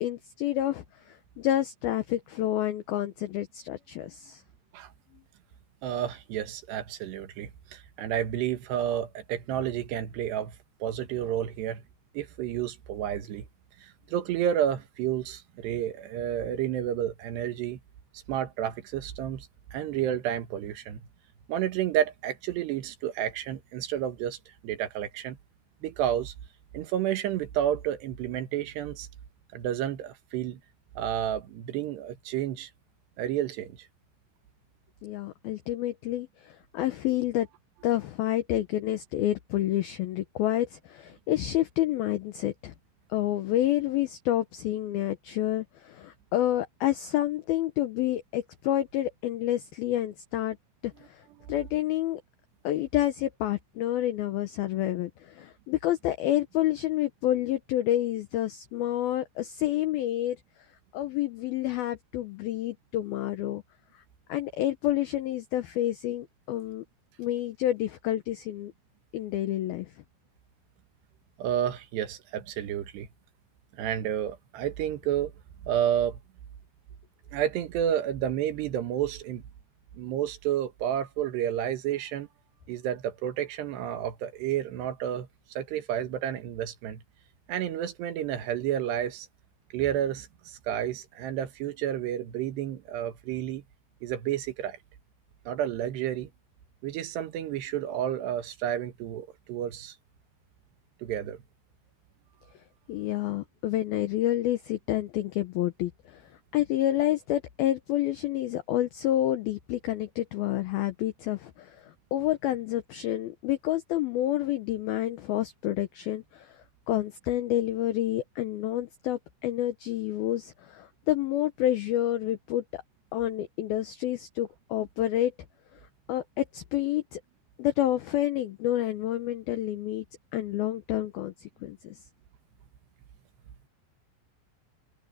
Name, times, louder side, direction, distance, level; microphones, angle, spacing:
voice 1, 0.0-4.4 35.0-37.5 37.8-42.7 43.1-50.6 50.8-51.2 51.5-52.2 52.6-60.4 60.9-63.6 64.3-66.8 67.2-68.7 69.1-69.9 102.9-122.8 123.1-125.3 126.1-127.2 127.6-130.1 130.3-132.0, left 13 dB, 90° left, 2.1 m, -29 dB
voice 2, 5.8-11.8 12.1-13.5 13.8-17.8 18.3-21.0 21.5-24.4 24.6-25.4 25.8-26.3 26.7-29.1 29.5-30.6 31.0-32.7 33.2-33.9 51.4-51.5 71.4-73.1 73.8-75.3 75.6-76.2 77.3-79.4 80.0-82.3 82.7-85.3 85.6-87.0 87.5-89.3 89.7-93.6 94.0-94.8 95.5-96.3 96.8-99.9 101.0-101.4, right 10 dB, 65° right, 3.2 m, -30 dB
omnidirectional pair, 5.7 m